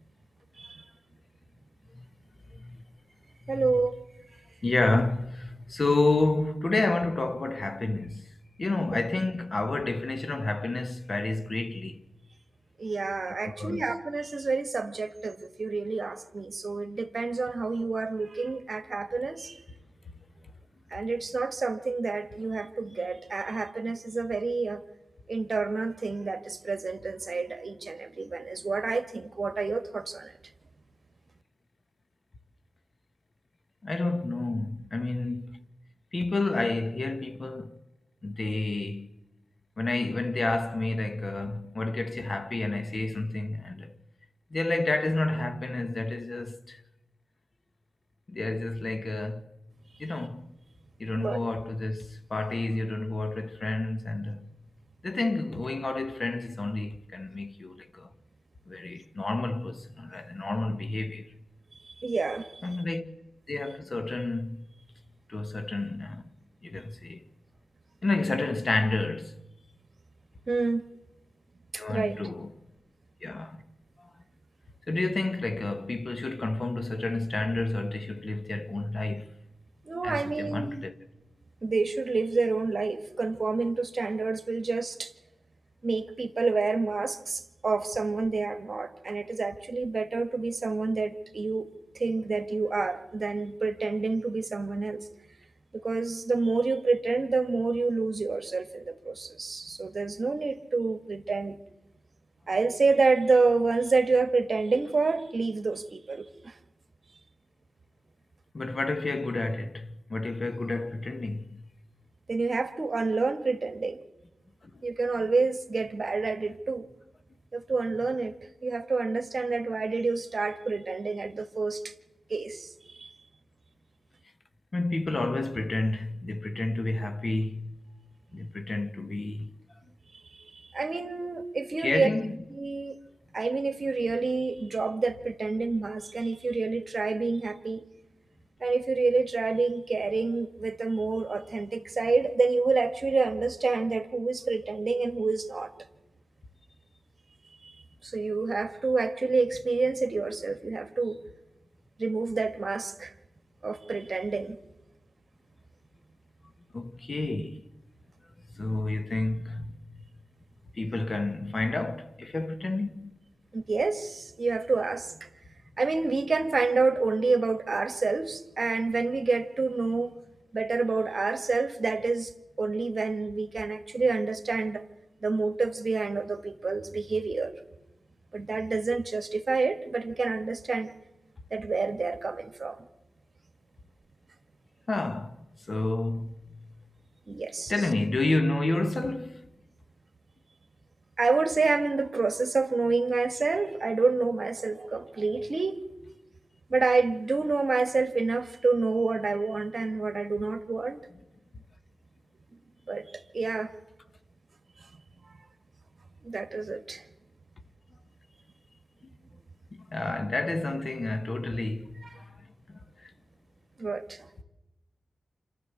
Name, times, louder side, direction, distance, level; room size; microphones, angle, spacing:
voice 1, 2.5-2.8 3.5-3.8 4.6-8.3 8.6-12.0 13.4-13.8 33.8-35.5 36.1-37.8 38.2-39.1 39.8-43.9 44.5-46.8 48.3-49.5 50.0-50.4 51.0-54.5 55.0-58.1 58.7-61.3 62.6-63.0 63.5-64.7 65.3-66.2 66.6-67.2 68.0-69.4 71.7-72.5 73.2-73.6 74.0-74.1 74.9-79.3 80.0-80.9 108.5-111.6 124.7-127.8 128.3-129.5 131.8-132.4 156.7-157.6 158.6-159.8 160.8-163.1 184.9-185.4 185.7-186.5 187.7-189.4 209.9-212.3 212.7-213.1, left 2 dB, 50° left, 1.4 m, -30 dB
voice 2, 3.5-3.9 12.8-19.6 20.9-24.8 25.3-30.3 51.1-51.4 61.8-62.6 70.5-70.8 71.7-72.2 79.8-80.8 81.6-85.1 85.8-91.7 91.9-95.0 95.7-101.6 102.5-106.5 112.3-114.0 114.8-116.9 117.5-118.3 118.6-121.8 122.3-122.7 122.9-123.1 130.3-132.1 132.5-133.0 133.3-137.8 138.6-145.7 147.6-147.7 148.0-151.2 152.0-153.1 153.6-154.6 163.5-165.1 165.8-170.1 170.5-172.3 172.6-174.8 175.2-177.5 178.3-180.9 181.5-182.8 187.3-187.7 191.2-195.8 196.7-201.0 202.9-203.1 203.3-203.7 206.2-207.0 212.0-212.1 213.8-214.3, right 4 dB, 60° right, 1.4 m, -28 dB
26.5 x 12.5 x 8.3 m
cardioid pair, 50°, 0 cm